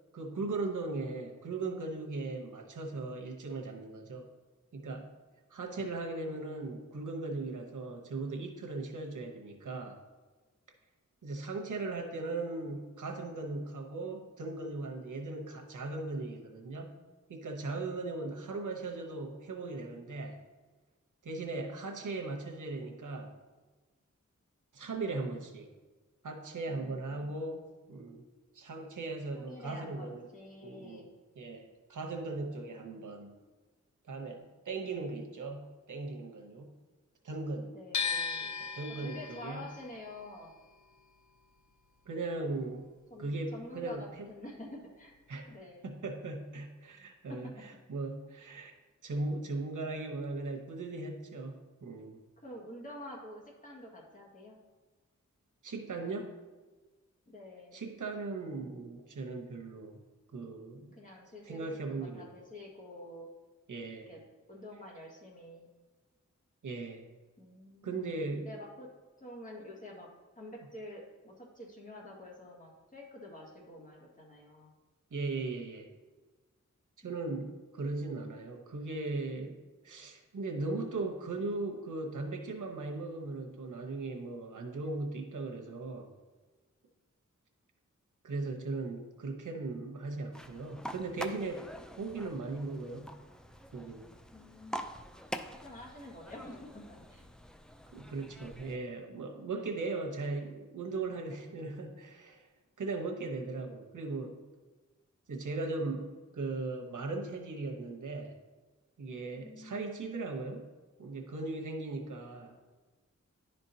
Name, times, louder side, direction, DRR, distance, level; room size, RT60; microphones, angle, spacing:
voice 1, 0.1-4.3 4.7-5.1 5.5-10.0 11.2-16.9 17.3-20.4 21.2-23.4 24.7-25.7 26.2-28.2 28.5-30.3 30.6-31.1 31.4-33.3 34.1-36.7 37.2-37.8 38.4-39.6 42.1-42.9 43.2-44.3 45.3-45.5 45.8-47.5 47.9-48.7 49.0-52.2 55.6-56.3 57.7-60.0 60.3-61.0 61.5-62.3 63.7-64.1 66.6-67.0 67.8-68.5 75.1-75.9 77.0-79.6 79.8-86.1 88.2-91.7 92.0-93.2 93.7-94.0 97.9-102.5 102.8-104.4 105.3-108.4 109.0-110.7 111.0-112.6, right 3 dB, 90° right, 2 dB, 0.9 m, -38 dB
voice 2, 29.3-31.1 37.7-38.5 39.0-40.5 43.1-45.2 45.5-45.9 47.3-47.5 52.4-54.6 57.3-57.8 60.9-63.3 64.1-64.2 64.5-65.7 67.4-68.2 68.4-68.9 69.2-70.1 70.4-74.7 77.0-77.2 94.3-94.9 95.6-97.2 99.5-99.7 109.3-110.1, left 1 dB, 25° left, -3 dB, 1.8 m, -48 dB
sound 1, 37.9-44.0 44.2-45.5, left 5 dB, 75° left, 0.6 m, -39 dB
sound 2, 90.3-98.8, equal, 5° left, 0.4 m, -46 dB
11.0 x 4.4 x 2.7 m, 1.3 s
wide cardioid pair, 80°, 30 cm